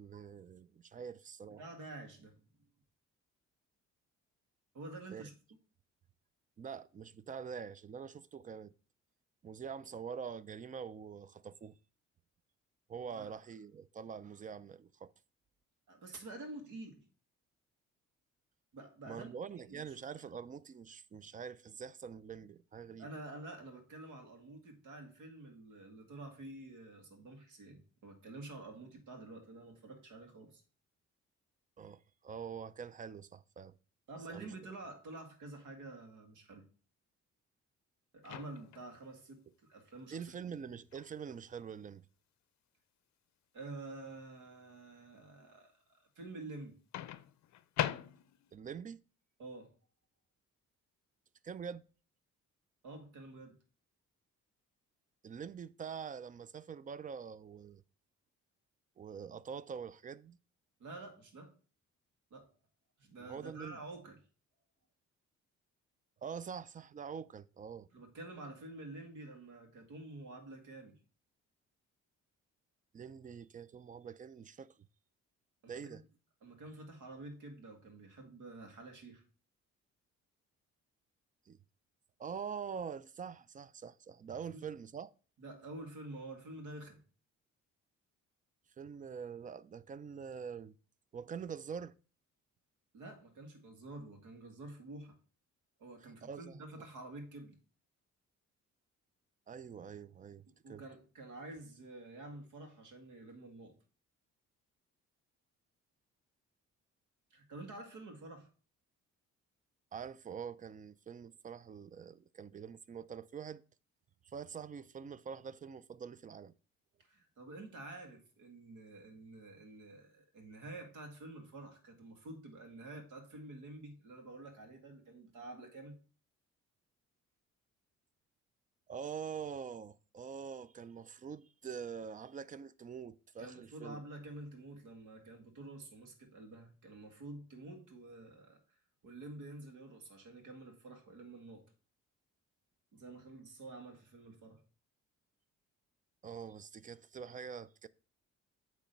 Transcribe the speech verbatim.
م- مش عارف بتاع الصراحة. داعش ده، هو ده اللي انت ماشي. شفته؟ لا مش بتاع داعش، اللي انا شفته كانت مذيعة مصورة جريمة وخطفوه، هو راح يطلع المذيعة من الخطف. بس بقى دمه تقيل، بقى, بقى ما انا دمه بقول لك تقيل. يعني مش عارف القرموطي، مش مش عارف ازاي احسن من الليمبي، حاجة غريبة. انا انا انا بتكلم على القرموطي بتاع الفيلم اللي اللي طلع فيه صدام حسين، ما بتكلمش على القرموطي بتاع دلوقتي ده، ما اتفرجتش عليه خالص. اه هو كان حلو صح فعلا. اما بس انا الليمبي مش فاكر. طلع طلع في كذا حاجه مش حلوه، عمل بتاع خمس ست افلام مش ايه احسن. الفيلم اللي مش ايه الفيلم اللي مش حلو الليمبي؟ آه... فيلم الليمبي. الليمبي؟ اه. كام بجد؟ اه بتكلم بجد. الليمبي بتاع لما سافر بره و... وقطاطا والحاجات دي؟ لا لا مش ده، لا مش ما ده، هو ده ده ده الليمبي. عوكل. اه صح صح، ده عوكل اه. انا بتكلم على فيلم الليمبي لما كانت امه عبلة كامل. ليمبي كانت امه عبله كامل، مش فاكره. ده اما ايه كان ده؟ اما كان فاتح عربية كبدة وكان بيحب حلا شيحة. إيه؟ اه صح صح صح صح، ده اول الفيلم فيلم صح. ده اول فيلم، هو الفيلم ده رخم. فيلم، لا ده كان، هو كان جزار. لا ما كانش جزار، هو كان جزار في بوحة. هو كان في اه الفيلم صح ده صح. فتح عربية كبدة، ايوه ايوه ايوه افتكرته. وكان كان عايز يعمل فرح عشان يلم النقطة. طب انت عارف فيلم الفرح؟ عارف اه، كان فيلم الفرح اللي كان بيلم فيه النقطة. أنا في واحد، في واحد صاحبي فيلم الفرح ده الفيلم المفضل ليه في العالم. طب انت عارف ان ان ان النهايه بتاعت فيلم الفرح كانت المفروض تبقى النهايه بتاعت فيلم الليمبي اللي انا بقول لك عليه ده، اللي كان بتاع عبله كامل. اه اه كان المفروض عبلة كامل تموت في كان آخر المفروض الفيلم. عبله كامل تموت لما كانت بترقص ومسكت قلبها، كان المفروض تموت و... والليمبي ينزل يرقص عشان يكمل الفرح ويلم النقطه، زي ما خالد الصاوي عمل في فيلم الفرح. اه بس دي كانت تبقى حاجة كانت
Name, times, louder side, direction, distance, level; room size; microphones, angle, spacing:
voice 1, 0.0-1.6 5.1-5.3 6.6-8.7 9.4-11.8 12.9-15.1 19.1-23.1 31.8-33.8 34.3-34.7 40.1-42.1 48.5-49.0 51.4-51.8 55.2-57.8 59.0-60.4 63.2-63.8 66.2-67.9 72.9-74.7 75.7-76.0 81.5-81.6 82.2-85.1 88.8-90.8 91.1-91.9 96.2-96.6 99.5-100.4 100.7-100.8 109.9-113.6 114.2-116.5 128.9-134.0 146.2-147.9, right 7 dB, 25° right, 0.4 m, -45 dB
voice 2, 1.6-2.4 4.7-5.3 13.1-13.3 15.9-17.0 18.7-19.3 19.7-19.9 23.0-30.6 34.1-36.7 38.1-39.4 39.7-40.3 43.5-46.8 49.4-49.7 52.8-53.6 60.8-61.5 62.3-62.5 63.0-64.2 67.9-71.0 75.6-76.0 76.4-79.2 84.5-84.7 85.4-87.0 92.9-95.2 95.8-97.6 100.5-103.8 107.3-108.5 117.0-125.9 133.4-138.8 139.0-141.6 142.9-144.6, right 2 dB, 75° right, 1.8 m, -49 dB
Microwave oven, 38.2-38.9 40.9-41.1 46.9-48.6, left 12 dB, 65° left, 0.5 m, -39 dB
8.5 x 3.1 x 5.2 m
cardioid pair, 90°, 30 cm